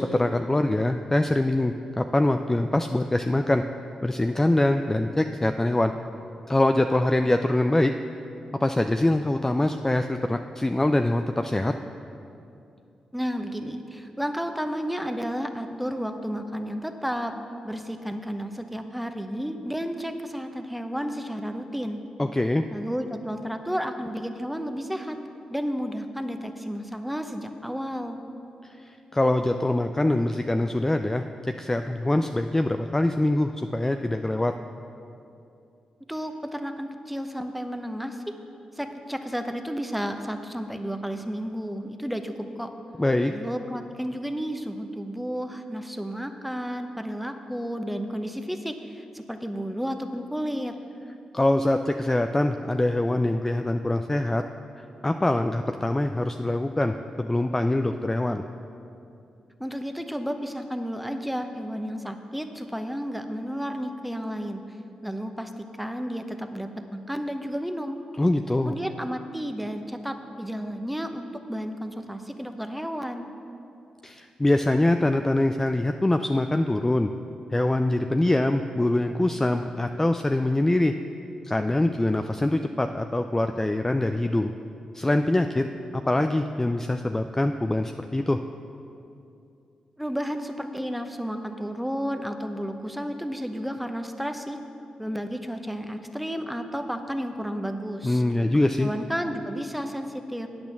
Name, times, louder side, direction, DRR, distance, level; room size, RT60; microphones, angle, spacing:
voice 1, 0.0-3.6 4.0-5.9 6.5-7.9 8.5-11.7 22.2-22.6 28.8-34.5 43.0-43.3 51.3-54.4 54.8-58.4 68.2-68.7 74.0-77.1 77.5-80.9 81.4-84.5 84.9-88.4 98.0-98.9, left 1 dB, 15° left, 6 dB, 0.4 m, -24 dB
voice 2, 13.1-17.3 17.6-22.0 22.7-25.2 25.5-28.2 36.1-38.2 38.8-42.7 43.3-50.7 59.6-64.8 65.0-68.0 68.6-73.3 90.0-94.6 95.0-98.2 98.8-100.5, equal, 5° right, 6 dB, 0.9 m, -32 dB
8.6 x 6.2 x 7.0 m, 2.7 s
supercardioid pair, 45°, 2 cm